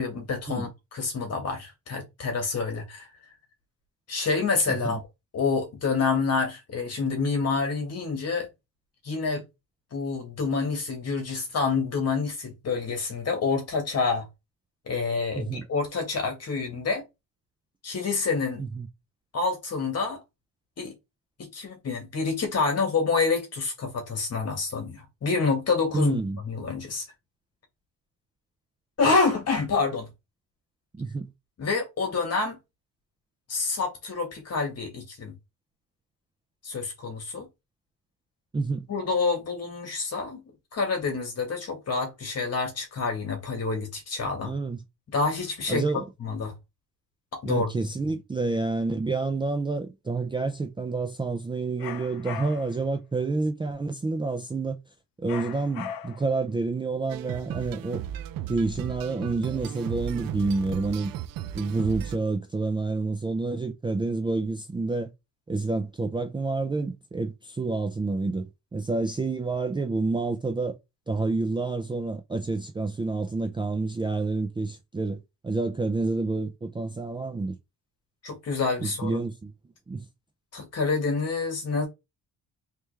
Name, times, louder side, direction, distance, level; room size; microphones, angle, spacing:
voice 1, 0.0-3.1 4.1-5.0 5.3-8.5 9.0-9.4 9.9-14.3 14.9-17.1 17.8-18.6 19.3-20.2 20.8-20.9 21.4-27.0 29.0-30.1 31.6-32.6 33.5-35.3 36.6-37.5 38.9-40.4 40.7-44.5 45.1-45.8 46.2-46.5 47.3-47.7 78.2-79.2 80.5-81.9, left 4 dB, 45° left, 1.9 m, -27 dB
voice 2, 15.4-15.7 18.6-18.9 25.9-26.4 30.9-31.3 38.5-38.9 44.4-44.8 45.7-46.0 47.5-54.8 55.2-58.0 58.5-61.1 61.5-65.1 65.5-70.8 71.1-77.6 78.8-79.5 79.9-80.1, right 3 dB, 15° right, 0.4 m, -28 dB
sound 1, 51.8-52.8 55.3-56.4, left 9 dB, 85° left, 0.6 m, -39 dB
sound 2, 57.1-62.2, right 10 dB, 85° right, 0.5 m, -35 dB
3.3 x 3.2 x 3.3 m
cardioid pair, 140°, 34 cm